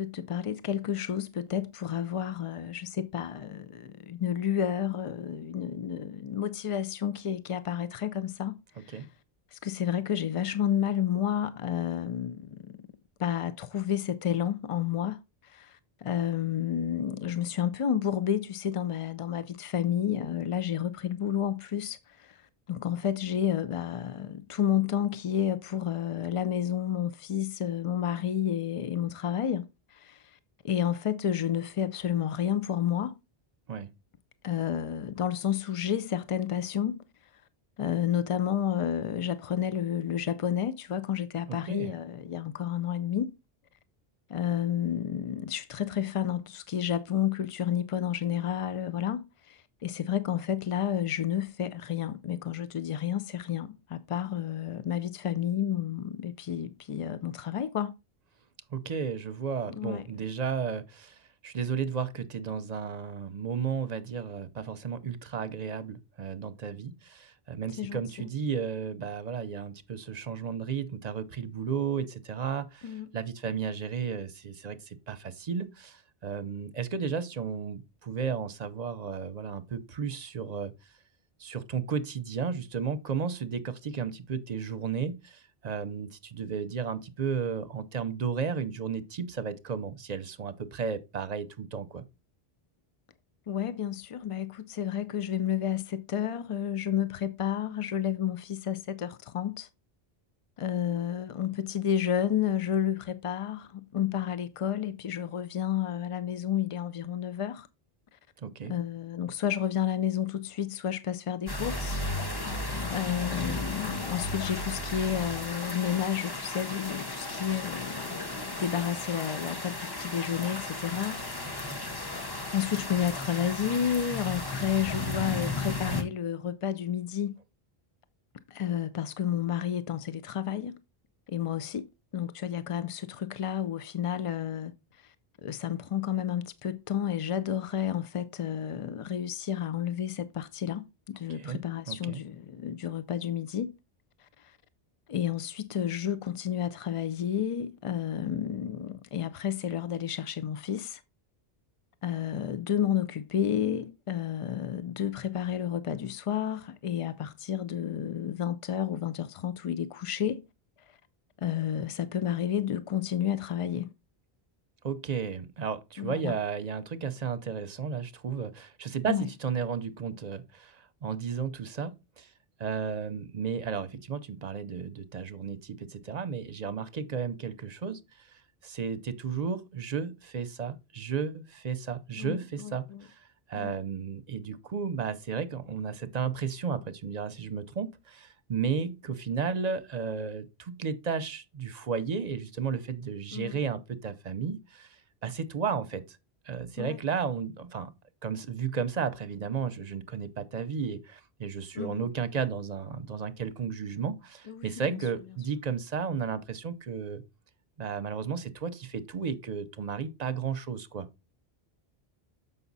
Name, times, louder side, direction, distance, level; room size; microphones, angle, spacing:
voice 1, 0.0-9.1 9.5-12.8 13.2-30.4 30.6-33.2 34.4-37.1 37.8-43.3 44.3-57.9 59.7-60.1 67.8-68.3 72.8-73.1 93.5-99.7 100.6-107.7 108.7-112.0 112.9-121.2 122.5-127.4 128.5-130.7 131.3-131.9 132.1-135.1 135.4-143.7 144.2-144.6 145.1-151.0 152.0-160.4 161.4-163.9 166.0-166.4 169.1-169.3 182.2-183.1 183.5-183.7 193.3-193.6 196.8-197.0 201.8-202.1 204.5-205.0, left 10 dB, 55° left, 0.3 m, -31 dB
voice 2, 41.5-41.9 58.7-80.7 81.4-92.0 108.4-108.7 141.4-141.6 141.9-142.2 164.8-172.3 172.6-178.3 178.6-183.2 183.5-196.2 196.5-197.9 198.2-207.2 207.8-211.1, right 6 dB, 45° right, 0.8 m, -33 dB
sound 1, 111.5-126.0, left 2 dB, 25° left, 1.1 m, -35 dB
7.1 x 5.5 x 3.9 m
omnidirectional pair, 1.0 m